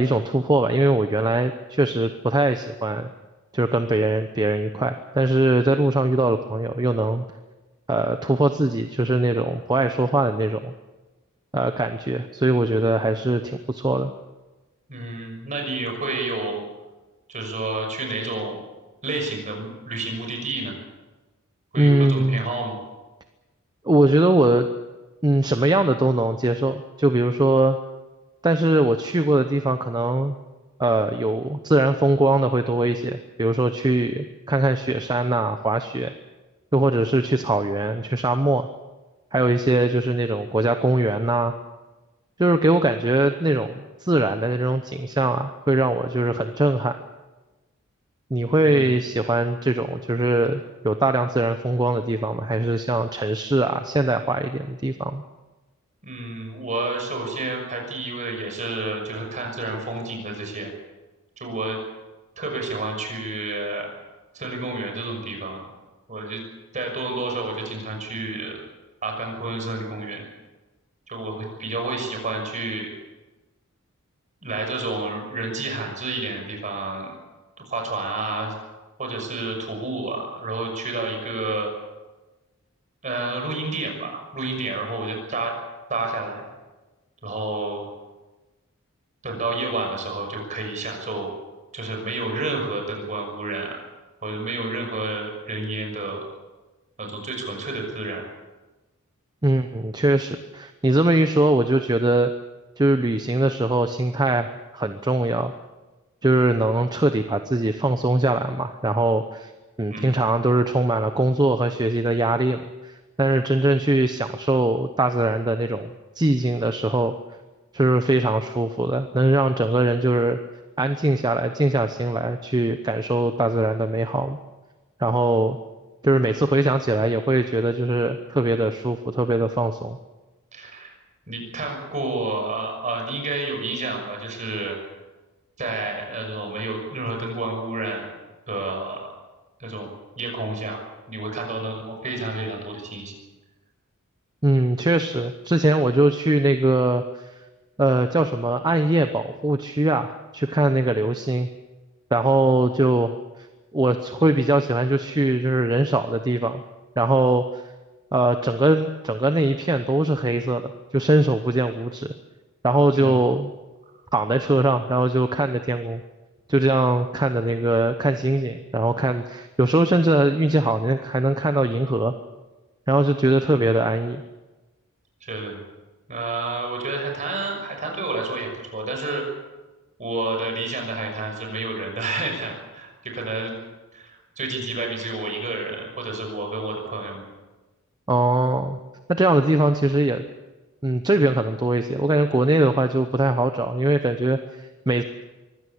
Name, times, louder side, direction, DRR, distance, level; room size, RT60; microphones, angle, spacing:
voice 1, 0.0-3.1 3.5-7.2 7.9-10.7 11.5-14.1 21.8-22.4 23.8-24.7 25.2-27.8 28.4-30.3 30.8-36.1 36.7-38.7 39.3-41.5 42.4-47.0 48.3-55.2 99.4-102.3 102.8-105.5 106.2-109.5 109.8-117.1 117.7-120.4 120.8-124.4 125.0-125.6 126.0-130.0 144.4-147.3 147.8-151.5 152.1-153.1 153.7-156.6 157.0-157.6 158.1-162.1 162.6-163.5 164.1-166.0 166.5-172.1 172.9-174.2 188.1-188.8 189.1-190.2 190.8-195.0, right 1 dB, 20° right, 9 dB, 0.9 m, -21 dB
voice 2, 14.9-16.6 17.3-18.6 19.0-20.7 21.7-22.8 48.6-49.0 56.0-60.7 61.4-61.8 62.4-63.9 64.3-65.7 66.1-66.4 66.7-68.5 69.0-70.3 71.1-72.9 74.4-77.1 77.7-78.5 79.0-81.7 83.0-85.5 85.9-86.5 87.2-87.9 89.2-91.3 91.7-93.8 94.2-96.2 97.0-98.2 109.9-110.2 130.5-130.9 131.3-134.8 135.6-138.1 138.5-139.1 139.6-139.9 140.2-140.8 141.1-143.1 162.9-163.2 173.5-173.7 175.2-175.6 176.1-179.3 180.0-183.5 183.9-187.2, right 2 dB, 35° right, 3 dB, 6.3 m, -29 dB
23.5 x 16.5 x 8.6 m, 1.1 s
head